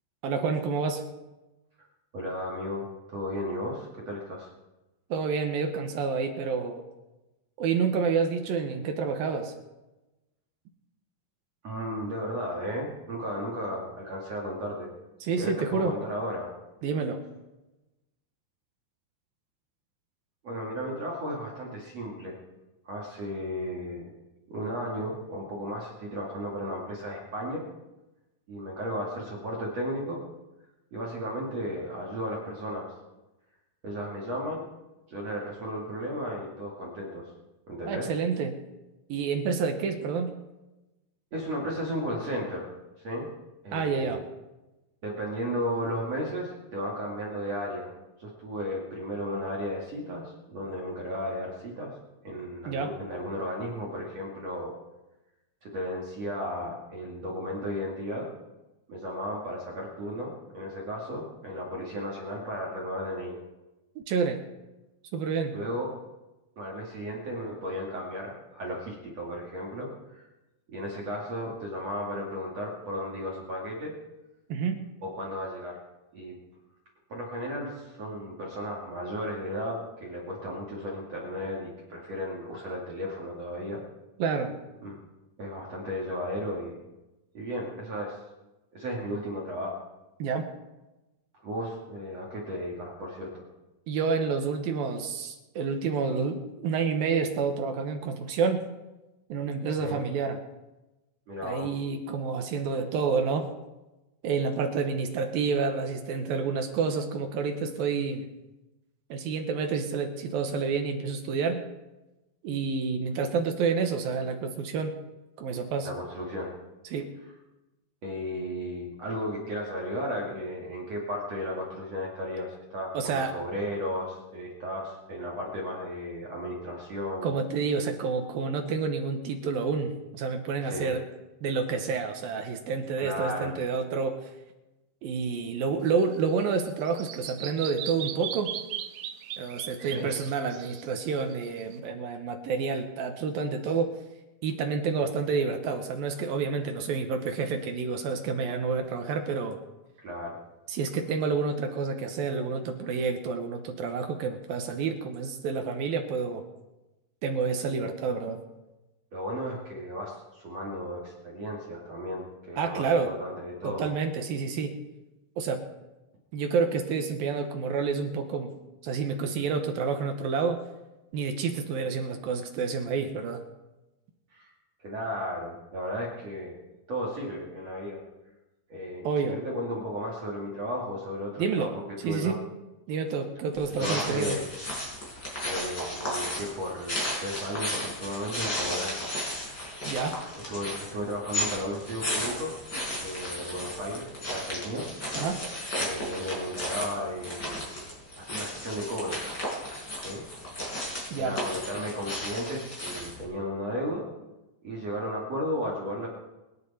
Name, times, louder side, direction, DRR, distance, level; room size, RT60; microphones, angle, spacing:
voice 1, 0.2-1.0 5.1-6.8 7.6-9.5 15.2-15.9 16.8-17.2 37.9-38.6 39.1-40.3 43.7-44.2 52.7-52.9 64.0-64.4 65.1-65.5 74.5-74.8 84.2-84.5 90.2-90.5 93.9-98.6 99.3-100.4 101.4-103.5 104.2-108.3 109.1-111.6 112.4-114.9 115.4-115.9 116.9-117.1 122.9-123.4 127.2-131.0 131.4-134.3 135.0-138.5 139.4-143.9 144.4-149.6 150.7-156.4 157.2-158.4 162.6-163.1 163.6-164.7 165.4-165.6 166.3-168.5 168.8-170.6 171.1-173.4 179.0-179.4 181.4-181.7 182.0-182.4 182.9-184.4 189.9-190.2 195.1-195.4 201.1-201.4, right 5 dB, 70° right, 5 dB, 2.5 m, -29 dB
voice 2, 2.1-4.5 11.6-14.9 15.2-16.5 20.4-22.3 22.8-24.1 24.5-27.7 28.5-30.2 30.9-32.9 33.8-34.7 35.1-37.3 37.7-38.1 41.3-42.7 43.0-43.3 43.6-44.2 45.0-47.9 48.2-51.9 52.2-54.7 55.6-58.3 58.9-63.4 65.5-66.0 66.6-70.3 70.7-73.9 75.0-75.8 76.1-76.4 77.1-83.8 84.8-85.0 85.4-86.8 87.3-88.2 88.7-89.8 91.4-93.5 99.8-100.0 101.3-101.7 115.8-116.5 118.0-127.3 130.6-130.9 133.0-133.5 139.8-140.2 150.0-150.4 159.1-163.9 174.3-174.5 174.8-176.5 176.9-178.0 178.7-182.4 183.8-184.5 185.4-189.2 190.5-192.5 193.0-194.9 195.8-197.8 198.2-199.3 200.0-200.2 201.1-204.1 204.6-206.1, equal, 40° right, -2 dB, 2.8 m, -34 dB
Bird vocalization bird call bird song, 135.9-141.8, right 12 dB, 85° right, 3.2 m, -38 dB
sound 1, 183.6-203.2, left 1 dB, 20° left, 5.3 m, -34 dB
26.0 x 10.5 x 4.3 m, 1.0 s
omnidirectional pair, 5.3 m